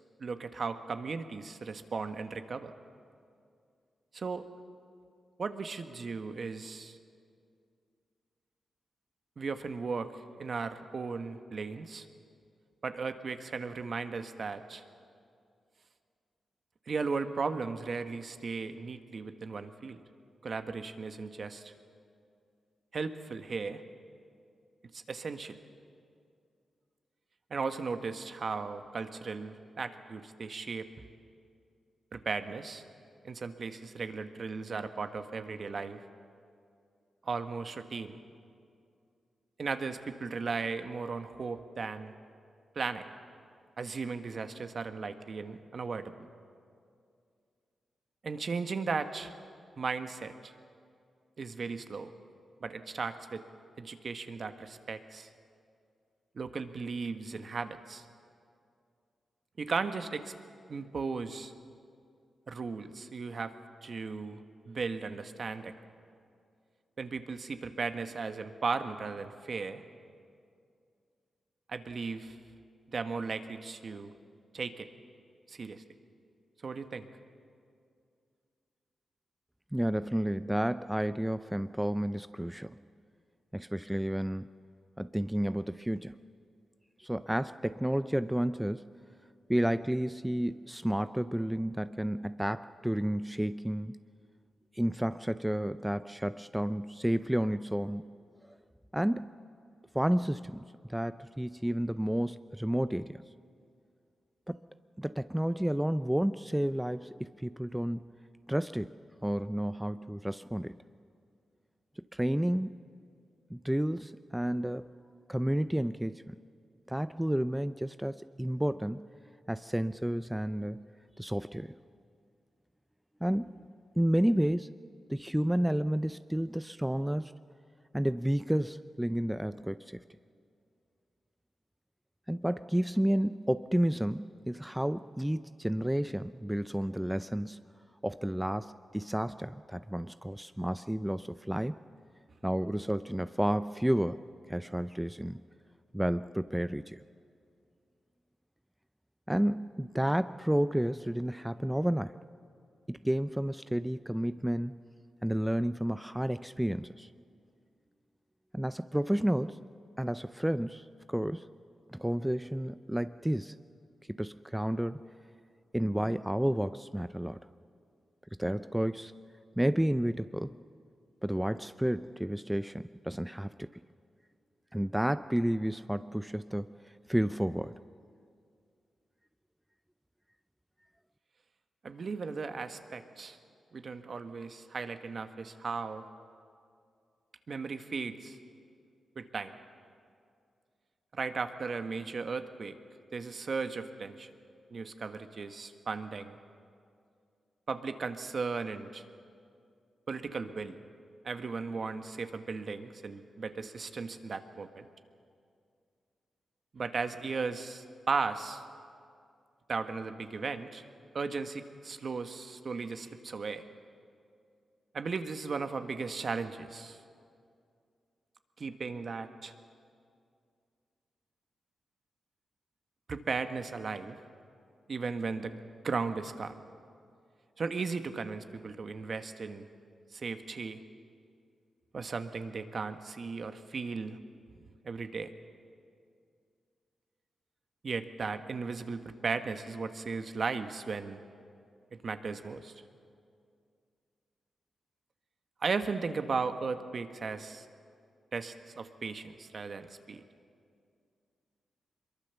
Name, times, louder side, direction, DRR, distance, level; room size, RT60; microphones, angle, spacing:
voice 1, 0.2-2.7 4.1-4.4 5.4-7.0 9.4-10.1 10.4-12.1 12.8-14.8 16.9-20.0 20.4-21.7 22.9-23.8 24.9-25.6 27.5-30.9 32.1-32.8 33.2-36.0 37.2-38.2 39.6-42.1 42.7-43.1 43.8-46.1 48.2-49.3 49.8-50.5 51.4-52.1 52.6-53.4 53.8-55.3 56.3-58.0 59.6-60.3 60.7-61.5 62.5-63.5 63.8-65.7 67.0-69.8 71.7-72.4 72.9-74.1 74.5-74.9 75.5-75.8 76.6-77.1 181.8-183.4 183.7-186.0 187.5-188.4 189.1-189.5 191.1-192.7 193.1-194.3 194.7-196.4 197.7-199.0 200.1-200.8 201.2-204.9 206.7-208.6 209.7-210.8 211.1-213.6 214.9-217.0 218.6-219.5 223.1-224.2 224.9-225.6 225.8-226.5 227.6-229.7 230.1-230.8 231.9-234.2 234.8-235.3 237.8-241.2 241.9-242.7 245.6-247.7 248.3-250.2, right 4 dB, 55° right, 8 dB, 1.4 m, -36 dB
voice 2, 79.7-82.7 83.5-84.5 85.0-86.2 87.0-88.9 89.5-94.0 94.7-98.1 98.9-99.3 99.9-100.6 100.9-103.2 104.5-104.6 105.0-108.0 108.5-108.9 109.2-110.8 112.1-112.8 113.5-114.9 115.3-116.3 116.9-119.1 119.5-120.9 121.2-121.7 123.2-123.5 124.0-124.7 125.1-127.3 127.9-130.0 132.3-137.6 138.0-141.7 142.4-144.2 144.5-145.4 145.9-147.0 149.3-152.2 152.9-154.8 155.2-157.1 158.5-159.6 160.0-161.5 161.9-163.6 164.1-165.0 165.7-167.4 168.4-169.1 169.6-170.6 171.2-173.7 174.7-176.7 177.1-177.8, right 1 dB, 5° right, 13 dB, 0.5 m, -31 dB
23.0 x 22.5 x 7.1 m, 2.3 s
cardioid pair, 60°, 0 cm